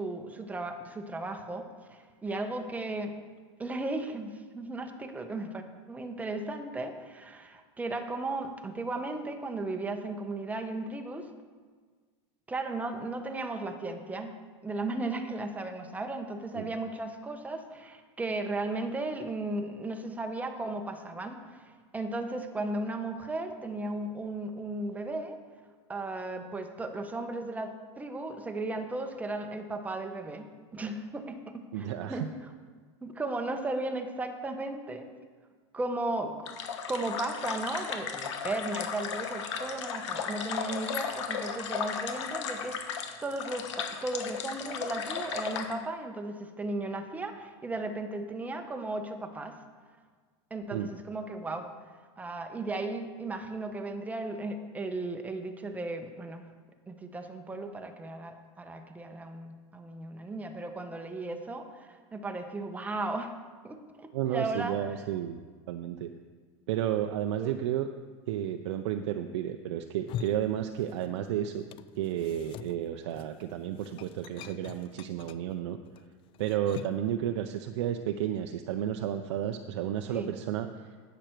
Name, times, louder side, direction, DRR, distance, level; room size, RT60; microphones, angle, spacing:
voice 1, 0.0-3.2 3.6-5.6 5.9-11.3 12.5-25.4 25.9-32.5 33.0-35.1 35.7-36.3 36.9-42.9 43.2-49.6 50.5-51.7 52.2-56.4 56.9-63.3 63.6-64.8 67.4-67.6 80.1-80.3, right 2 dB, 10° right, 6 dB, 0.9 m, -35 dB
voice 2, 31.7-32.3 50.7-50.9 64.1-66.1 66.7-67.9 68.3-71.6 72.0-75.8 76.4-81.0, right 11 dB, 75° right, 6 dB, 0.6 m, -32 dB
sound 1, 36.5-45.7, left 7 dB, 85° left, 1.1 m, -35 dB
sound 2, 69.9-71.3 71.5-77.1, left 10 dB, 35° left, 0.4 m, -44 dB
10.0 x 7.8 x 4.5 m, 1.5 s
supercardioid pair, 130°, 15 cm